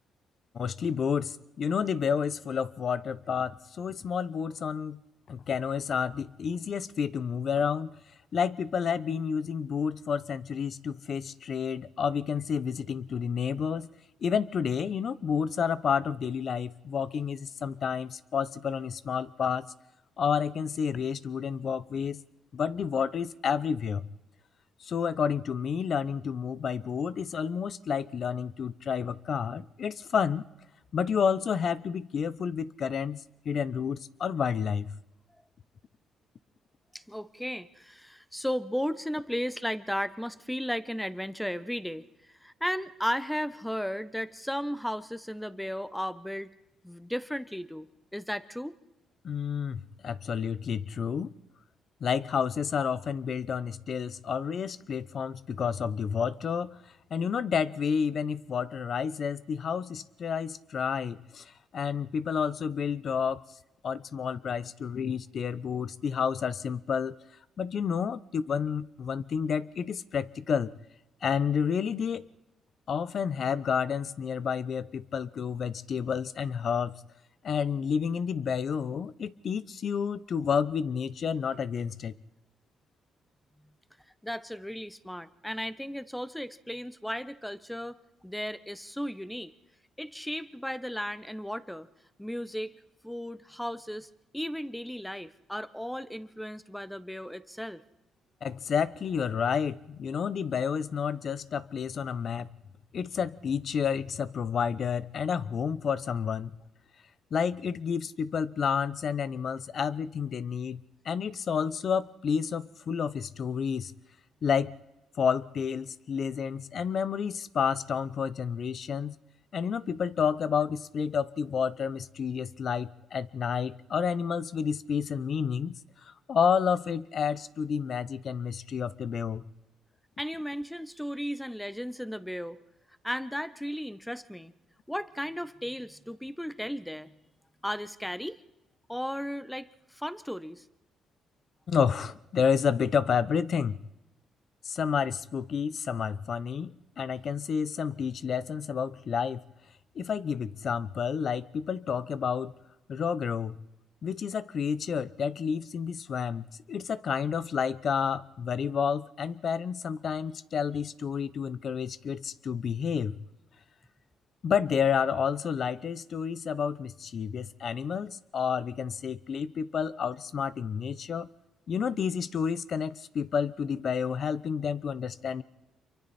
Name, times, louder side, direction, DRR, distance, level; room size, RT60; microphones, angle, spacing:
voice 1, 0.5-5.0 5.3-8.0 8.3-13.9 14.2-19.7 20.2-22.2 22.5-24.0 24.8-30.5 30.9-34.9 49.2-51.3 52.0-56.8 57.1-63.4 63.8-67.2 67.6-70.7 71.2-72.3 72.9-76.9 77.4-82.1 98.4-102.5 102.9-106.5 107.3-113.9 114.4-114.8 115.2-119.2 119.5-129.4 141.7-143.8 144.6-149.4 149.9-152.5 152.9-153.6 154.0-163.2 164.4-171.3 171.7-175.4, left 7 dB, 55° left, 17 dB, 0.9 m, -30 dB
voice 2, 36.9-46.5 46.8-48.7 84.2-89.5 90.0-91.9 92.2-92.7 93.0-97.8 130.2-132.6 133.0-134.5 134.9-137.1 137.6-138.4 138.9-140.6, equal, 5° left, 14 dB, 1.1 m, -35 dB
27.5 x 24.0 x 4.4 m, 0.94 s
cardioid pair, 90°, 0 cm